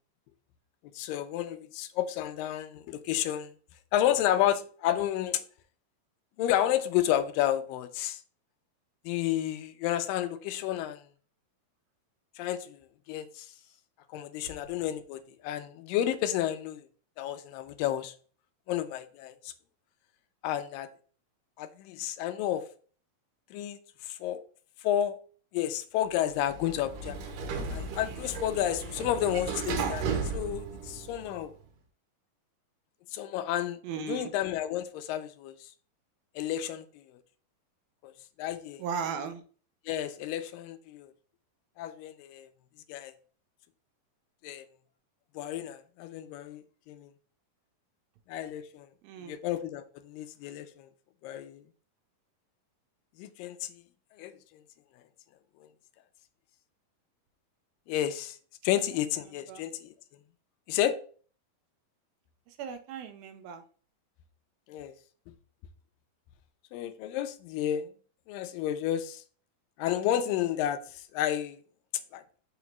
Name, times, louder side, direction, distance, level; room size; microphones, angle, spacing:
voice 1, 0.9-3.5 3.9-5.4 6.4-8.2 9.1-11.1 12.4-12.8 13.1-13.5 14.1-16.9 17.2-18.1 18.7-19.5 20.4-20.9 21.6-22.6 23.5-24.4 24.8-25.2 25.5-27.2 27.7-31.5 33.1-33.8 34.1-35.7 36.4-36.9 38.0-38.1 38.4-38.8 39.9-41.1 41.8-42.5 42.9-43.1 44.4-44.7 45.4-47.1 48.3-48.9 49.2-50.9 51.2-51.6 53.2-53.8 54.2-54.6 55.6-55.7 57.9-58.4 58.6-59.9 60.7-61.0 64.7-64.9 66.7-67.9 68.3-69.2 69.8-71.6 72.1-72.2, left 11 dB, 80° left, 2.3 m, -31 dB
Sliding door, 26.3-31.5, right 5 dB, 70° right, 2.4 m, -35 dB
voice 2, 33.8-34.3 38.8-39.4 49.0-49.4 59.5-59.6 62.5-63.6, right 6 dB, 90° right, 2.7 m, -36 dB
6.4 x 3.0 x 5.8 m
omnidirectional pair, 4.1 m